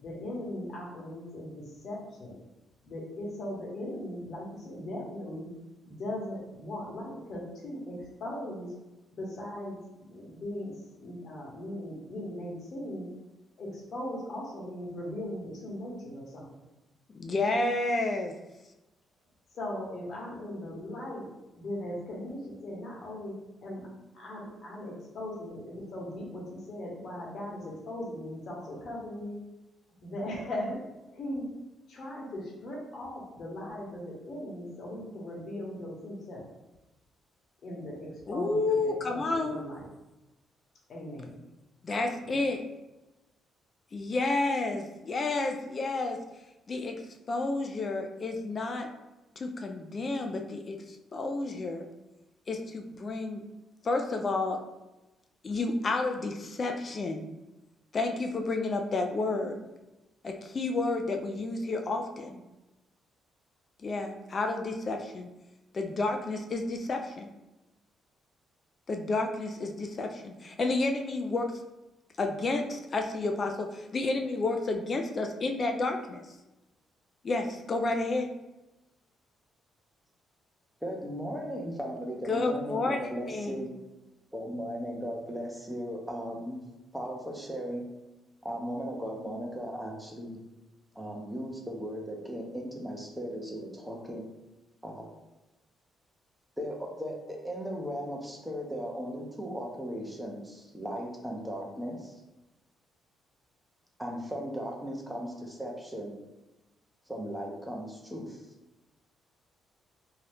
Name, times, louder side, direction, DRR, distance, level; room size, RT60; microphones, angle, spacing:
voice 1, 0.0-2.4 2.8-5.5 5.9-8.7 9.1-10.7 11.0-13.1 13.6-16.5 19.5-21.3 21.6-23.9 24.1-29.4 30.0-30.8 31.1-31.4 31.9-36.4 37.6-39.8 40.9-41.4 42.2-42.4, left 1 dB, 60° left, -3 dB, 1.1 m, -39 dB
voice 2, 17.1-18.3 38.3-39.6 41.8-42.6 43.9-46.2 46.7-47.0 47.3-48.9 49.4-50.8 51.1-51.9 52.5-53.4 53.8-54.6 55.4-57.3 57.9-59.6 60.2-62.4 63.8-65.3 65.7-67.3 68.9-71.5 72.2-76.2 77.2-78.3 82.3-83.0 83.3-83.7, left 3 dB, 40° left, 4 dB, 0.4 m, -30 dB
voice 3, 80.8-83.7 84.3-86.6 86.9-87.8 88.4-90.4 90.9-94.2 94.8-95.1 96.6-102.1 104.0-106.1 107.1-108.4, equal, 5° right, -1 dB, 0.7 m, -37 dB
2.7 x 2.3 x 3.4 m, 1.0 s
cardioid pair, 90°, 0 cm